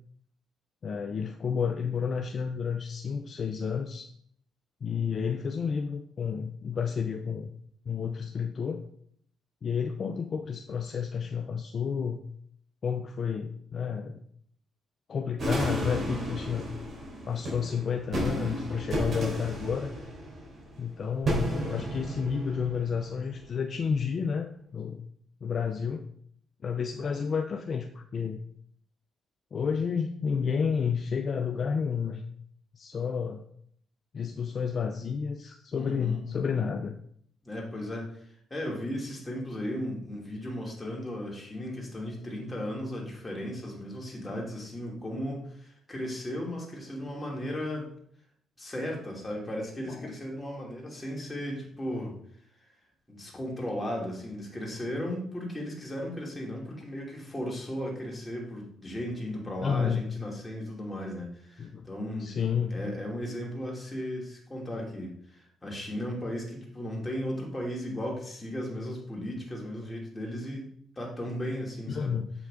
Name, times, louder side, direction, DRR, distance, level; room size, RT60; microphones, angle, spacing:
voice 1, 0.8-4.1 4.8-7.5 7.9-8.8 9.6-12.2 12.8-14.2 15.1-16.6 17.3-19.9 20.8-25.1 25.4-26.1 26.6-28.4 29.5-32.2 32.7-33.4 34.1-37.0 49.9-50.1 59.6-60.1 61.6-61.9 62.2-62.8 71.9-72.3, left 6 dB, 50° left, 5 dB, 0.6 m, -31 dB
sound 1, 15.4-23.6, right 1 dB, 45° right, 3.6 m, -33 dB
voice 2, 35.8-36.2 37.4-38.1 38.5-47.9 48.6-52.2 53.1-62.3 62.7-70.7 71.0-72.2, equal, 15° left, -3 dB, 2.9 m, -36 dB
7.8 x 6.0 x 3.7 m, 0.65 s
cardioid pair, 90°, 0 cm